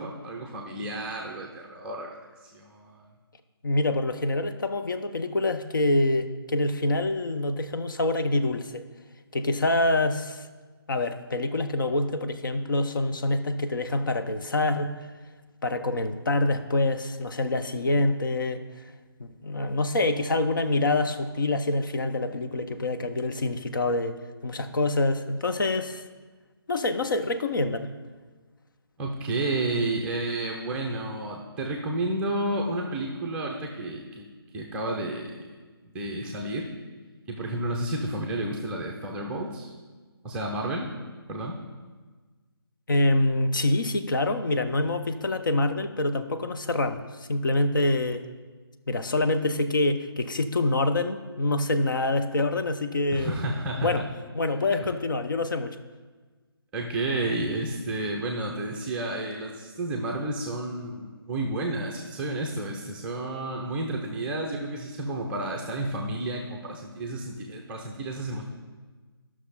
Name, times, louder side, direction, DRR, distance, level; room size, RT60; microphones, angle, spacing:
voice 1, 0.0-3.1 29.0-34.3 34.5-35.4 35.8-36.7 37.3-39.7 40.2-40.9 41.3-41.6 53.1-54.0 54.7-54.8 56.7-68.4, right 1 dB, 10° right, -1 dB, 0.6 m, -31 dB
voice 2, 3.6-8.8 9.3-10.5 10.9-14.9 15.6-18.6 19.2-24.2 24.4-26.0 26.7-27.9 42.9-48.2 48.9-53.3 53.8-54.0 54.3-55.8, left 2 dB, 55° left, 8 dB, 0.8 m, -26 dB
13.0 x 6.1 x 4.1 m, 1.4 s
figure-of-eight pair, 145°, 13 cm